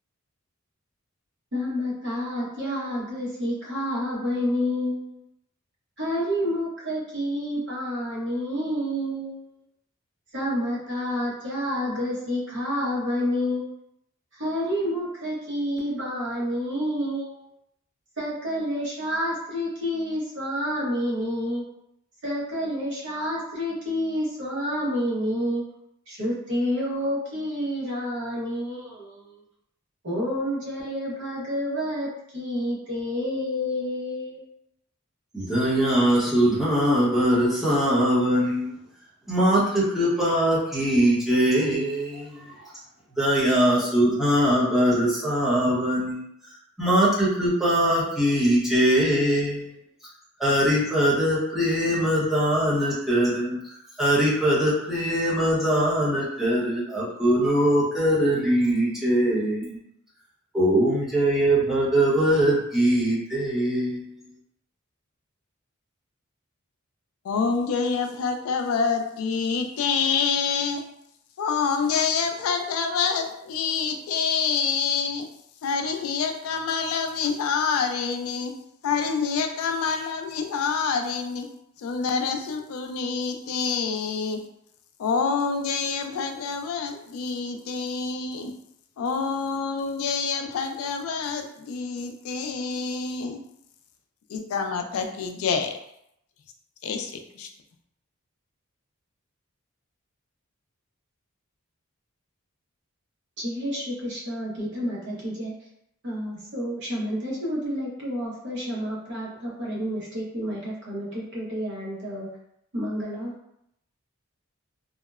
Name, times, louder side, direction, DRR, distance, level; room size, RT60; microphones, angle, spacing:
voice 1, 1.5-5.2 6.0-9.4 10.3-13.7 14.4-17.4 18.2-21.6 22.2-25.6 26.1-29.4 30.0-34.4 103.4-105.5 106.0-112.3 112.7-113.3, equal, 55° right, -6 dB, 0.9 m, -29 dB
voice 2, 35.3-38.7 39.3-42.6 43.2-46.2 46.8-49.7 50.4-53.7 54.0-59.8 60.5-64.1, equal, ahead, -9 dB, 0.7 m, -22 dB
voice 3, 67.2-70.8 71.4-75.3 75.6-78.5 78.8-81.5 81.8-84.4 85.0-88.5 89.0-93.4 94.3-95.7 96.8-97.5, left 5 dB, 75° left, 6 dB, 0.3 m, -27 dB
2.7 x 2.0 x 2.3 m, 0.76 s
head